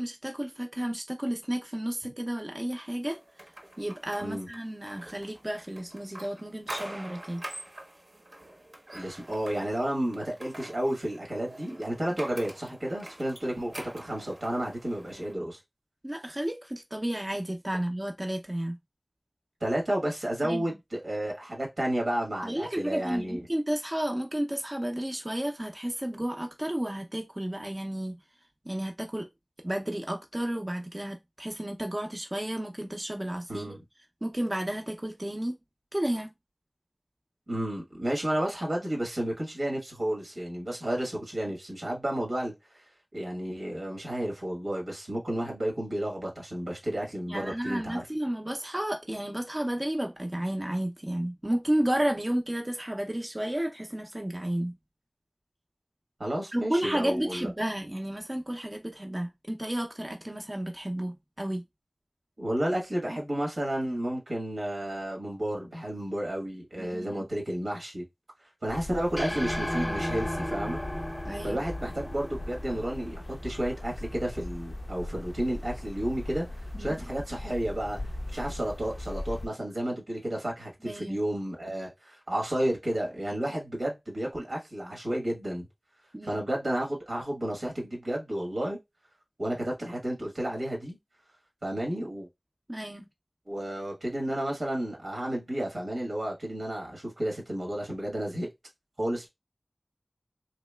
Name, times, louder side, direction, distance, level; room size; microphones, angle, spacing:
voice 1, 0.0-3.2 3.8-7.4 16.0-18.8 20.4-20.7 22.4-28.2 28.7-29.3 29.6-33.7 34.2-35.5 35.9-36.3 47.3-54.8 56.5-61.6 66.8-67.2 71.2-71.6 76.7-77.0 80.9-81.2 86.1-86.4 92.7-93.1, right 1 dB, 25° right, 0.4 m, -32 dB
sound 1, 3.1-15.3, right 1 dB, 55° right, 0.8 m, -45 dB
voice 2, 8.9-15.6 19.6-23.5 33.5-33.8 37.5-42.5 43.1-48.0 56.2-57.5 62.4-68.0 68.6-70.8 71.4-85.7 86.2-88.8 89.4-91.0 91.6-92.3 93.5-98.5 99.0-99.3, right 1 dB, 80° right, 1.2 m, -32 dB
sound 2, 68.7-79.5, left 1 dB, 50° left, 0.3 m, -39 dB
sound 3, 69.2-73.6, left 1 dB, 20° left, 0.7 m, -35 dB
2.9 x 2.8 x 2.2 m
wide cardioid pair, 55°, 0 cm